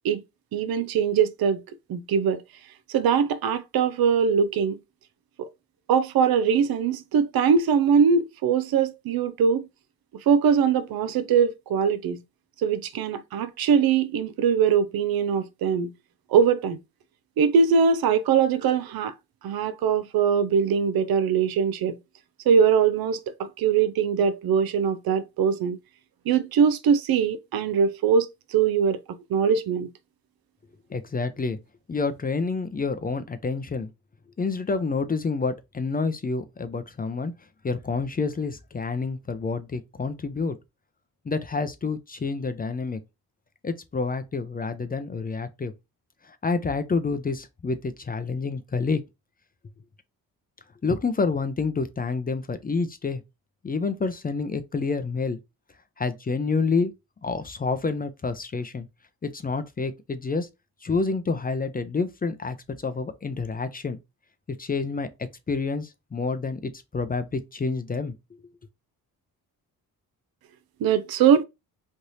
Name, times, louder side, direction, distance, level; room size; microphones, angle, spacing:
voice 1, 0.5-1.6 1.9-2.4 2.9-4.8 5.4-5.5 5.9-9.7 10.3-12.2 12.6-15.9 16.3-16.8 17.4-19.1 19.4-22.0 22.5-25.8 26.3-28.3 28.5-29.0 29.3-29.9 70.8-71.4, right 6 dB, 65° right, 0.5 m, -22 dB
voice 2, 30.9-31.6 31.9-33.9 34.4-37.3 37.6-40.6 41.3-43.0 43.6-45.7 46.3-49.0 50.8-53.2 53.6-55.4 56.0-56.9 57.2-58.9 59.2-60.5 60.8-64.0 64.5-68.1, left 4 dB, 25° left, 0.5 m, -28 dB
3.2 x 2.7 x 2.6 m
supercardioid pair, 65°, 40 cm